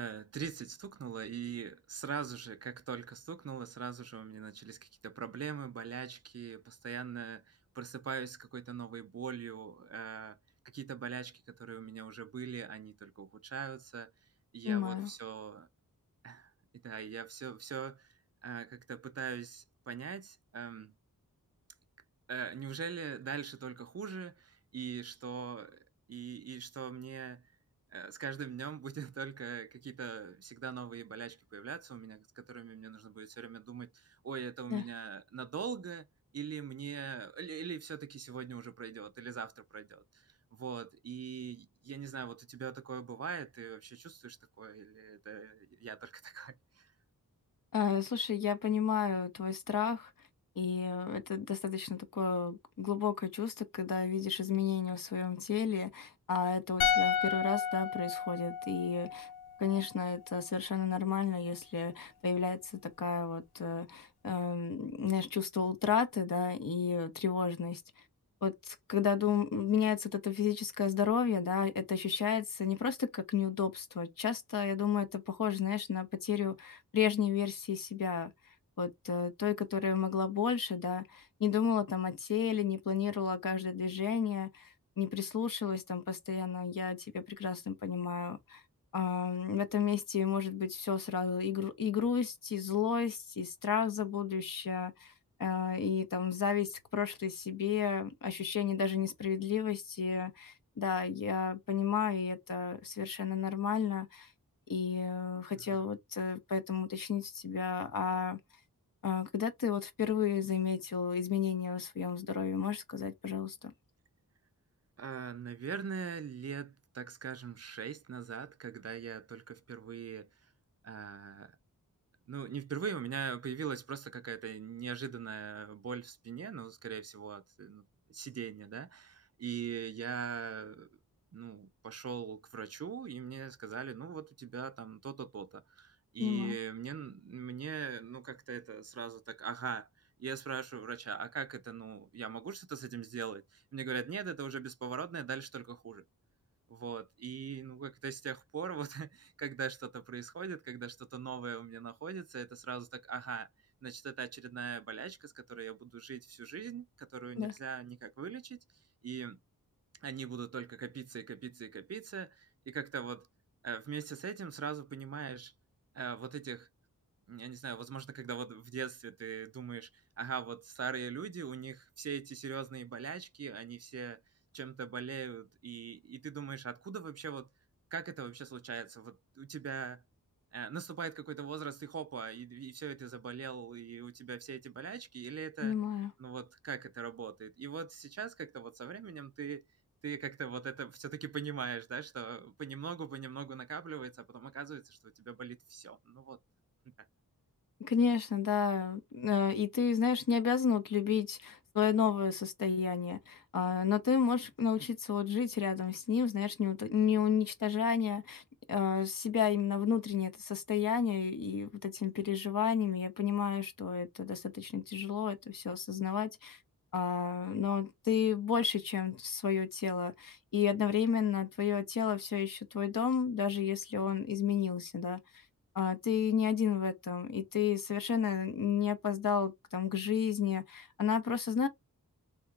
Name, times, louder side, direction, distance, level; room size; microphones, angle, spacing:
voice 1, 0.0-10.4 10.7-14.1 14.5-15.7 16.2-16.5 16.8-18.1 18.4-20.9 22.3-25.8 26.1-27.5 27.9-36.0 36.3-40.3 40.5-46.9 105.6-105.8 115.0-120.3 120.8-121.6 122.3-130.9 131.3-139.9 140.2-146.0 146.7-153.5 153.8-158.6 159.0-159.4 160.0-163.3 163.6-165.5 165.9-166.7 167.3-174.2 174.5-177.5 177.9-180.0 180.5-185.7 186.2-189.6 190.0-196.4, right 7 dB, 45° right, 0.4 m, -42 dB
voice 2, 14.6-15.1 34.7-34.8 47.7-50.1 50.6-59.3 59.6-67.8 68.4-78.3 78.8-84.7 85.0-88.6 88.9-95.1 95.4-104.3 104.7-108.4 109.0-113.7 136.2-136.6 157.4-157.5 185.6-186.1 197.8-208.4 208.7-216.6 216.9-225.2 225.7-231.7, left 7 dB, 65° left, 0.8 m, -32 dB
sound 1, 56.8-60.0 60.3-60.4, left 8 dB, 90° left, 0.5 m, -32 dB
3.4 x 2.8 x 2.3 m
wide cardioid pair, 70°, 36 cm